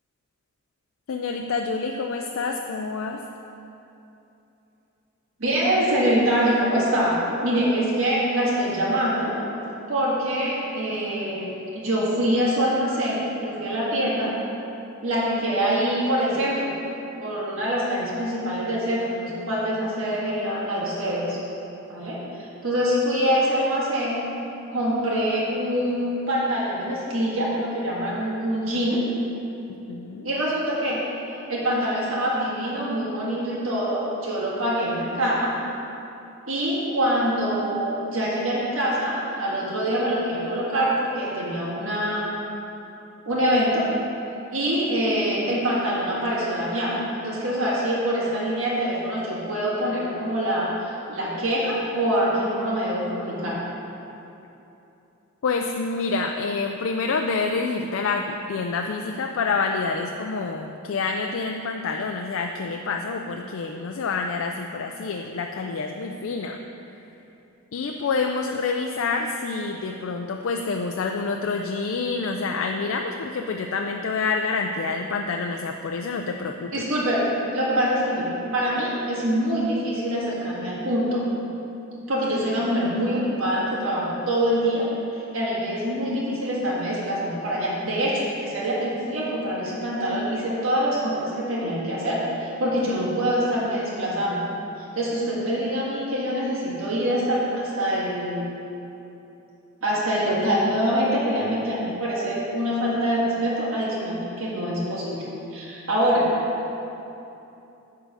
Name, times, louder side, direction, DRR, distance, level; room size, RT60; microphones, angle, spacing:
voice 1, 1.1-3.3 29.9-30.3 55.4-66.6 67.7-76.9, left 4 dB, 70° left, 3 dB, 0.4 m, -27 dB
voice 2, 5.4-9.4 9.9-11.5 11.7-14.3 15.0-16.7 17.2-21.4 21.9-24.2 24.7-29.0 30.2-35.5 36.5-42.4 43.3-43.9 44.5-53.6 76.7-81.2 82.1-94.4 94.9-98.5 99.8-105.2 105.5-106.3, equal, 75° right, -7 dB, 1.8 m, -25 dB
9.5 x 3.8 x 6.6 m, 2.9 s
head